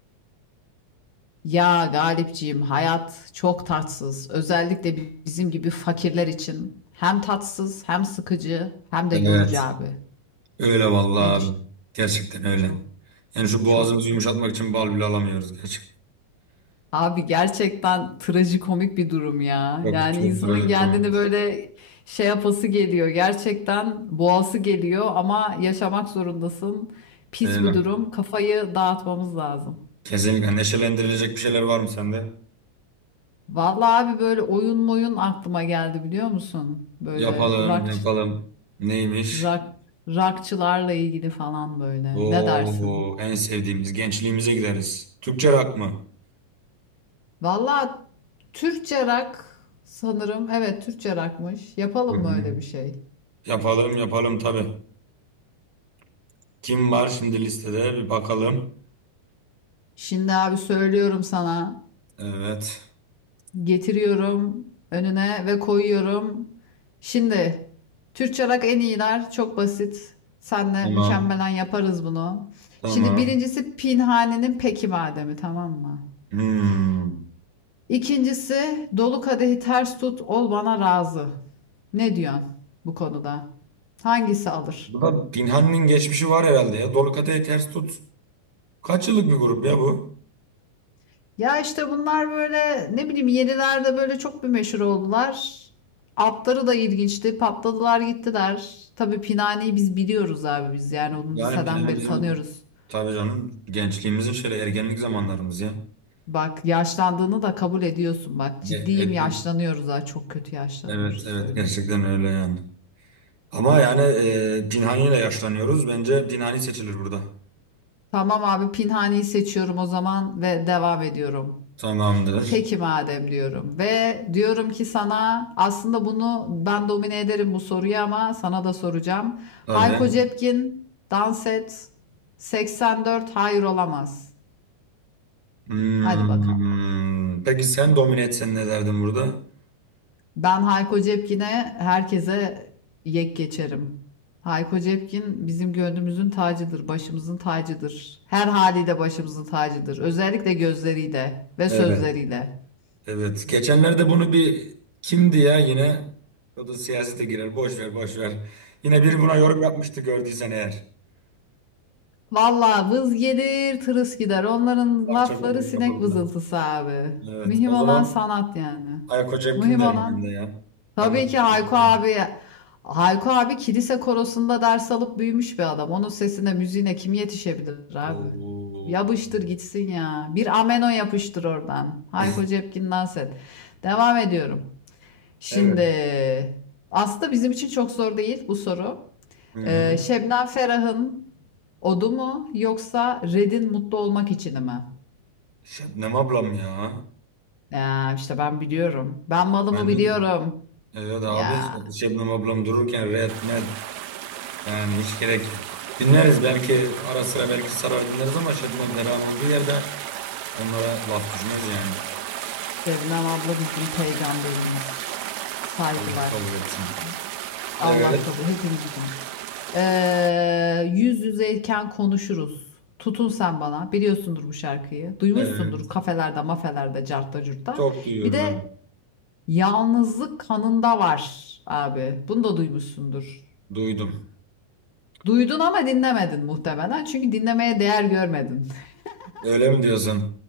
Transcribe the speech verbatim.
Ya Galipciğim, hayat çok tatsız. Özellikle bizim gibi fakirler için. Hem tatsız, hem sıkıcı, hem de yorucu Evet. abi. Öyle vallahi Ne abi. düş? Gerçekten öyle. Yani şu boğazımızı Çok. yumuşatmak için bal bile alamıyoruz gerçekten. Abi gerçekten trajikomik bir durum ya. Çok Yani çok insanın kendini trajikomik. böyle şey yapası geliyor. Gerçekten boğası geliyor ama yaşamak zorundasın. Pis bir Öyle. durum. Kafayı dağıtmamız lazım. Kesinlikle neşelendirilecek bir şeyler var mı sende? Vallahi abi böyle oyun moyun aklıma geldi biliyor musun? Böyle Yapalım, rock, yapalım. Neymiş? rock, rockçılarla ilgili falan böyle. Ne dersin? Oo, en sevdiğimiz gençliğimize gideriz. Türkçe rock mı? Vallahi Türkçe rock sanırım. Evet, Türkçe rockmış. Hı Yapalım mı hı. öyle bir şey? Yapalım, yapalım tabii. Kim var şimdi listede? Bir bakalım. Şimdi abi söylüyorum sana. Evet. Getiriyorum önüne ve koyuyorum. Şimdi Türkçe rock en iyiler. Çok basit. Senle Tamam. mükemmelen yaparız bunu. Şimdi Tamam. birincisi Pinhani'nin Peki Mademi, tamam mı? Hmm. İkincisi Dolu Kadehi Ters Tut Ol Bana Razı. Ne diyorsun bu konuda? Hangisi alır? Burada Pinhani'nin geçmişi var herhalde ya. Dolu Kadehi Ters Tut. Kaç yıllık bir grup ya bu? Ya işte bunlar böyle ne bileyim yenilerde böyle çok bir meşhur oldular. Altları da ilginçti. Patladılar gittiler. Tabii Pinani'yi biz biliyoruz abi biz. Yani onu Yani liseden Pinhani beri bizim tanıyoruz. tabii canım gençliğimizin şöyle ergenlik zamanlarımız ya. Bak yaşlandığını da kabul ediyorsun. Bak E, ciddiyim, ettim. yaşlanıyoruz ha. Çok kötü Evet yaşlanıyoruz evet söyleyeyim. gerçekten öyle yani. Ama yani e, Pinhani ile yaşlanıyoruz. Bence Pinhani seçilir burada. Tamam abi, Pinhani'yi seçiyorum o zaman ve devam ediyorum. Tamamdır. Peki madem diyorum ve diyorum ki sana aslında bunu ben domine ederim bu soruyu ama sana da soracağım. Hayko Tabii. Cepkin Dans Et seksen dört hayır olamaz. Hadi bakalım. Hmm. Peki sen domine etsen ne derdin burada? Ben Hayko Cepkin'e herkese yek geçerim. Hayko Cepkin bizim gönlümüzün tacıdır, başımızın tacıdır. Her haliyle başımızın tacıdır. Özellikle gözleriyle ve Evet. sözleriyle. Evet. Geçenlerde bunu bir kimdi ya yine? O da siyasete girer. Boş ver, boş ver. Yine biri buna yorum yapmıştı gördüysen eğer. Valla vız gelir tırıs gider. Onların Parça lafları yorum sinek yapıldı. vızıltısı abi. Evet. Mühim O olan zaman sanat yani. Ayako Cepkin Mühim derim ben de olan ya. tabii Ayako ki Hayko Cepkin. abi. Hayko abi kilise korosunda ders alıp büyümüş bir adam. Onun sesine müziğine kim yetişebilir abi? Oo. Yapıştır gitsin ya. Bir ameno yapıştır oradan. Hayko Cepkin'den set. Devam ediyorum. Şimdi Evet. aslında bizim için çok zor değil bu soru. Hı Ee, hı. Şebnem Ferah'ın Odu mu yoksa Red'in Mutlu Olmak için mi? Şebnem ablam ya. Ya işte ben biliyorum. Ben malımı Aynen. biliyorum. Evet abi. Ya Şebnem ablam dururken red med yani hiç gerek yok. Dinleriz belki ara sıra belki sarar dinleriz ama Şebnem Ferah'ın olduğu yerde onlara laf düşmez yani. Şebnem abla bizim peygamberimiz. Allah Saygılar. kabul etsin. Allah Evet. kabul hepimizin. Ee, yüz yüzeyken konuşuruz. Tutun sen bana. Biliyorsundur bu şarkıyı. Duymuşsundur Evet. kafelerde, mafelerde, cartta curtta. Çok Bir de duyuyorum. yalnızlık kanında var abi. Bunu da duymuşsundur. Duydum. Duydun ama dinlemedin muhtemelen. Çünkü dinlemeye değer görmedin. Öyle mi diyorsun?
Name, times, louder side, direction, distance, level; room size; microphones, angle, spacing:
voice 1, 1.4-6.7 7.0-10.0 11.2-11.5 12.7-12.8 13.8-13.9 16.9-26.9 27.3-29.8 33.5-37.8 39.3-39.7 40.1-43.0 47.4-48.0 48.5-49.5 49.9-53.0 60.0-61.8 63.5-64.6 64.9-66.5 67.0-67.6 68.2-70.1 70.5-72.5 72.9-76.1 77.9-81.4 81.9-82.5 82.8-83.4 84.0-84.9 91.4-95.7 96.2-102.5 106.3-111.7 118.1-121.6 122.5-130.7 131.1-131.9 132.4-134.2 136.0-136.4 140.4-142.7 143.1-144.0 144.4-152.5 162.3-169.1 169.6-170.2 171.0-178.4 178.8-184.7 185.4-186.6 186.9-189.0 189.6-191.2 191.8-194.8 197.7-200.5 201.3-201.8 212.9-215.0 215.7-216.5 217.0-217.1 217.8-219.1 219.7-222.6 223.0-227.8 228.2-228.6 229.5-233.4 235.2-239.5, left 7 dB, 70° left, 2.8 m, -23 dB
voice 2, 9.1-9.6 10.6-11.6 11.9-12.8 13.3-15.8 19.8-21.0 27.4-27.8 30.1-32.3 37.2-38.4 38.8-39.5 42.1-46.0 52.1-52.5 53.5-54.7 56.6-58.6 62.2-62.8 70.8-71.2 72.8-73.3 76.3-77.2 84.9-88.0 88.8-90.1 101.3-102.3 102.9-105.8 108.6-109.3 110.9-112.6 113.5-117.3 121.8-122.6 129.7-130.1 135.7-139.4 151.7-152.0 153.1-154.7 155.0-156.1 156.6-160.8 165.1-166.2 167.2-168.1 169.1-170.5 171.0-171.2 178.1-179.0 182.2-182.4 185.5-185.8 189.5-190.0 195.7-197.0 199.7-200.1 200.9-203.7 204.7-209.9 210.5-212.0 216.0-216.9 217.8-218.3 225.4-225.8 227.8-228.6 233.7-234.2 239.4-240.3, right 4 dB, 50° right, 2.3 m, -22 dB
Water Stream Kremikovtsy, 203.3-220.3, right 12 dB, 70° right, 1.9 m, -33 dB
26.0 x 18.0 x 2.7 m
omnidirectional pair, 3.7 m